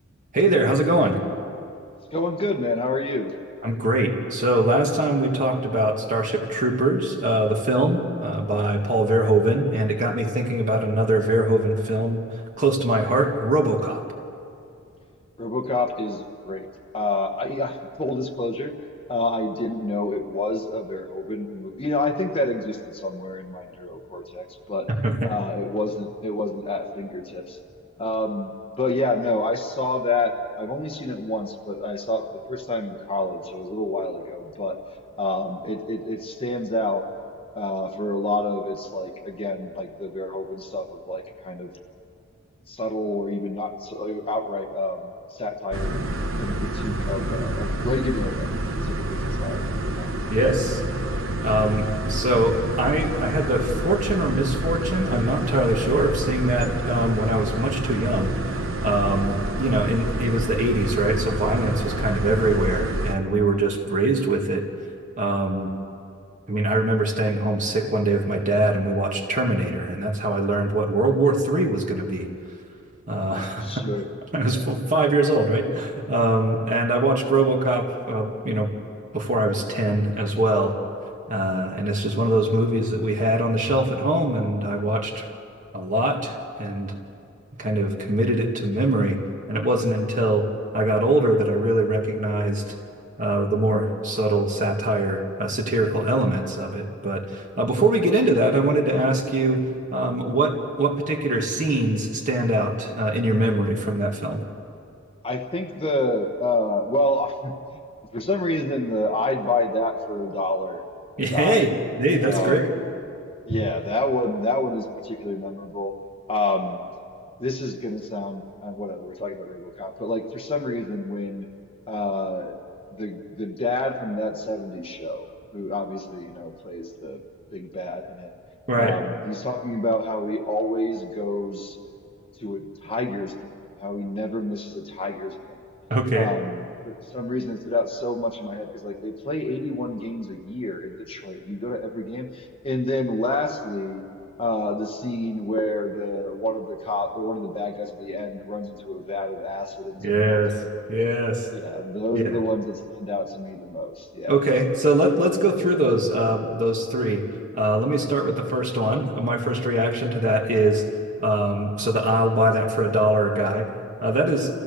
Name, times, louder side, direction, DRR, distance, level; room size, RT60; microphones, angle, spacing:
voice 1, 0.3-1.1 3.6-12.2 12.6-14.0 25.0-25.3 50.3-50.8 51.4-64.6 65.2-65.7 66.5-72.3 73.1-73.8 74.3-78.7 79.1-80.7 81.3-85.2 85.7-86.3 86.6-86.9 87.6-89.2 89.5-90.5 90.7-92.6 93.2-104.4 111.2-111.7 112.0-112.7 128.7-128.9 135.9-136.3 150.0-150.6 150.9-151.5 152.1-152.4 154.3-157.2 157.5-160.8 161.2-163.7 164.0-164.5, right 1 dB, 40° right, 1 dB, 2.1 m, -22 dB
voice 2, 2.1-3.3 15.4-16.7 16.9-18.7 19.1-24.9 25.2-27.6 28.0-28.5 28.8-34.8 35.2-37.0 37.6-41.7 42.7-46.0 46.4-48.5 48.8-49.6 49.9-50.1 73.2-74.0 74.4-74.7 105.2-107.5 108.1-110.8 111.3-111.7 112.2-112.8 113.5-115.9 116.3-116.8 117.4-121.4 121.9-122.6 122.9-125.3 125.5-127.2 127.5-128.3 128.8-131.8 132.4-135.6 136.1-144.0 144.4-150.4 151.5-154.4, left 2 dB, 30° left, 4 dB, 1.1 m, -28 dB
sound 1, 45.7-63.2, right 1 dB, 75° right, 1.0 m, -28 dB
29.0 x 15.0 x 6.7 m, 2.6 s
head